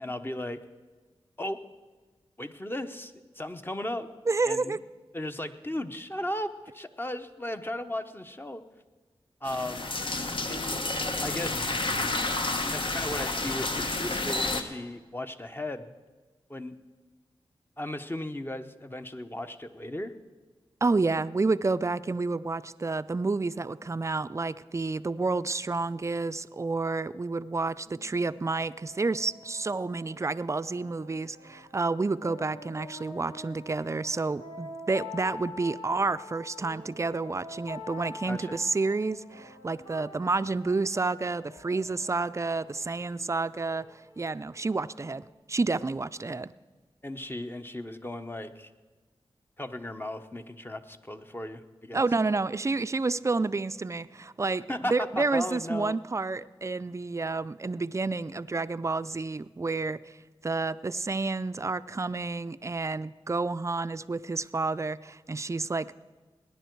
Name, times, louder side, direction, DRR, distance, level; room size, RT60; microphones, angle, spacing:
voice 1, 0.0-0.6 1.4-1.6 2.4-4.1 4.4-4.8 5.1-8.6 9.4-9.9 10.5-10.7 11.2-11.6 12.7-15.9 16.5-16.8 17.8-20.1 38.2-38.6 47.0-48.7 49.6-52.0 54.7-56.0, left 1 dB, 20° left, 8 dB, 0.9 m, -36 dB
voice 2, 4.3-4.8 20.8-46.5 51.9-60.1 60.4-66.0, right 3 dB, 30° right, 15 dB, 0.4 m, -30 dB
sound 1, 9.4-14.6, left 2 dB, 55° left, 1.1 m, -30 dB
sound 2, 27.9-45.3, left 2 dB, 75° left, 2.1 m, -47 dB
19.0 x 10.0 x 4.6 m, 1.3 s
cardioid pair, 50°, 10 cm